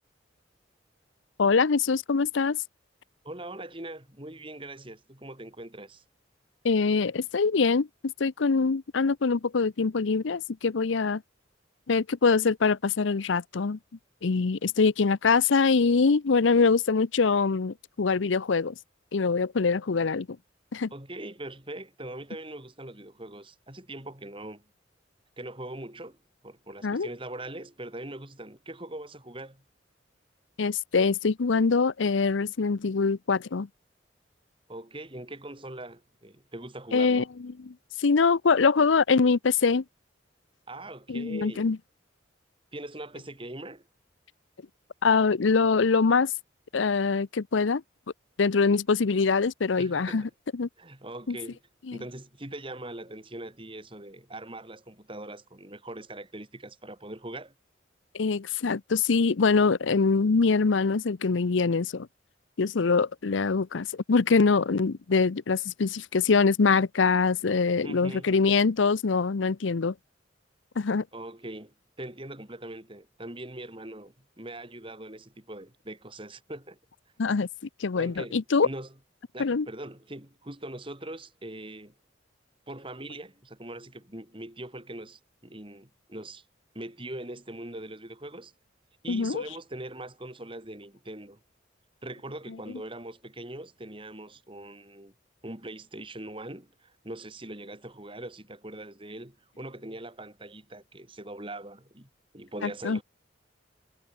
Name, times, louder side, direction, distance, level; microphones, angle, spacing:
voice 1, 1.4-2.6 6.6-7.9 8.2-11.2 11.9-13.8 14.2-18.7 19.1-20.3 20.7-20.9 26.8-27.1 30.6-33.7 36.9-37.5 38.0-39.8 41.1-41.8 45.0-46.3 46.7-47.8 48.4-50.3 50.6-50.7 51.3-51.4 51.9-52.0 58.1-62.1 62.6-69.9 70.8-71.0 77.2-77.5 77.8-78.7 79.4-79.7 89.1-89.4 102.6-103.0, left 4 dB, 80° left, 0.6 m, -24 dB
voice 2, 3.2-6.0 20.9-24.6 25.4-26.2 26.4-29.6 34.7-37.3 40.7-41.7 42.7-43.9 49.8-50.3 50.8-51.6 51.9-57.5 67.8-68.3 71.1-76.8 78.0-78.4 78.6-78.9 79.3-81.9 82.7-86.4 86.7-88.5 89.0-91.4 92.0-95.1 95.4-103.0, right 1 dB, 25° right, 3.6 m, -41 dB
head